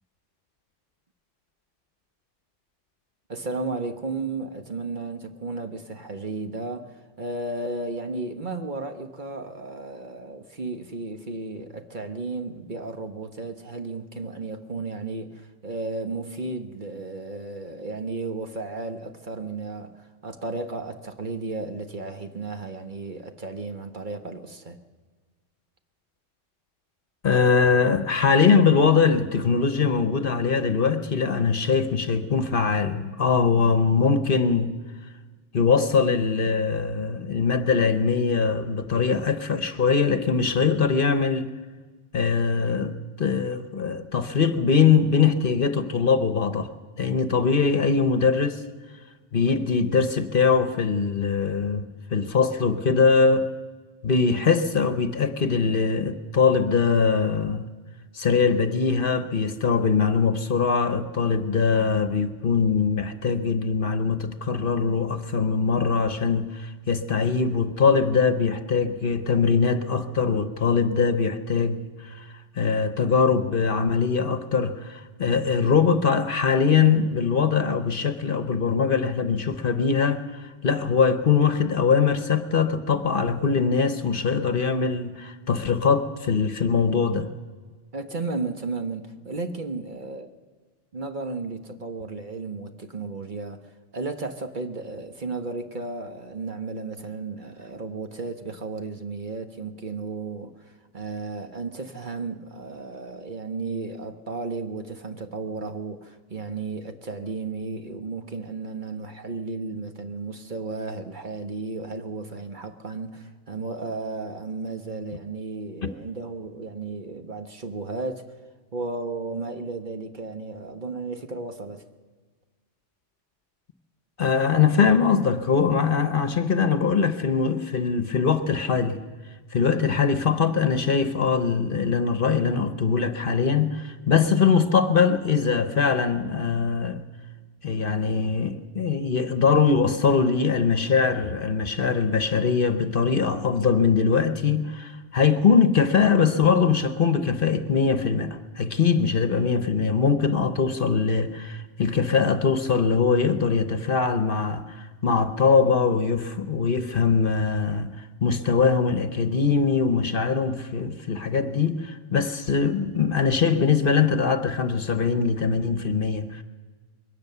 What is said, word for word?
السلام عليكم، أتمنى أن تكون بصحة جيدة. آه، يعني ما هو رأيك آه، في في في التعليم بالروبوتات؟ هل يمكن أن يكون يعني آه، مفيد آه، يعني وفعال أكثر من الطريقة التقليدية التي عهدناها، يعني التعليم عن طريق الأستاذ؟ أه، حاليا بالوضع اللي التكنولوجيا موجودة عليها دلوقتي، لا أنا شايف مش هيكون فعال. اه هو ممكن يوصل ال- المادة العلمية بطريقة أكفأ شوية، لكن مش هيقدر يعمل أه، ت- تفريق بين بين احتياجات الطلاب وبعضها، لأن طبيعي أي مدرس بيدي الدرس بتاعه في ال- في الفصل وكده، بيحس أو بيتأكد ال- الطالب ده سريع البديهة، بيستوعب المعلومة بسرعة. الطالب ده بيكون محتاج المعلومة تتكرر له أكثر من مرة عشان يستوعب، والطالب ده بيحتاج تمرينات أكتر، والطالب ده بيحتاج آه، تجارب عملية أكتر. آه، الروبوت حاليا بالوضع أو بالشكل أو بالبرمجة اللي احنا بنشوفها بيها، لا هو هيكون واخد أوامر ثابتة تطبق على كل الناس، ومش هيقدر يعمل تفريقات في ال- في الموضوع ده. آه، تماما تماما، لكن نظرا لتطور العلم والتكنولوجيا، ألا تعتقد آه، في نظرك أن نعمل مثلا آه، روبوتات بخوارزميات يمكن آه، أن تفهم آه، يعني الطالب وتفهم تطوره يعني التعليمي؟ ممكن أننا نحلل مثلا مستواه الحالي، هل هو فاهم حقا أم آه، أم ما زال يعني عنده يعني بعض الشبهات و- وما إلى ذلك. يعني أظن أن الفكرة وصلت. آه، أنا فاهم قصدك. هو مع- عشان كده أنا بقول لك في الم... في ال... في الوقت الحالي، في الوقت الحالي فقط أنا شايف اه ال- اللي أنا الرأي اللي أنا قلته لك حاليا. بس في المستقبل إذا فعلا آه، يعني يقدروا يوصلوا لي المشاعر المشاعر البشرية بطريقة أفضل من دلوقتي، هيكون الكفاءة، بس برضه مش هتكون بكفاءة مية في المية. أكيد مش هتبقى مية في المية. ممكن اه توصل ل- الكفاءة توصل اللي هو يقدر يتفاعل مع مع الطلبة ويف ويفهم آه، مستواهم الأكاديمي ومشاعرهم في في الحاجات دي. بس آه، أنا شايف بنسبة لن تتعدى خمسة وسبعين ل ثمانين في المية.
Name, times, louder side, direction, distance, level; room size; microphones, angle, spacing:
voice 1, 3.3-24.8 87.9-90.3 90.9-93.6 93.9-118.3 118.7-121.8, right 3 dB, 45° right, 1.2 m, -34 dB
voice 2, 27.2-34.7 35.5-41.5 42.1-46.7 47.0-48.6 49.3-53.5 54.0-57.6 58.1-87.3 115.8-115.9 124.2-129.0 129.5-137.0 137.6-157.9 158.2-166.4, left 5 dB, 50° left, 1.1 m, -22 dB
22.0 x 18.0 x 6.8 m
omnidirectional pair, 1.2 m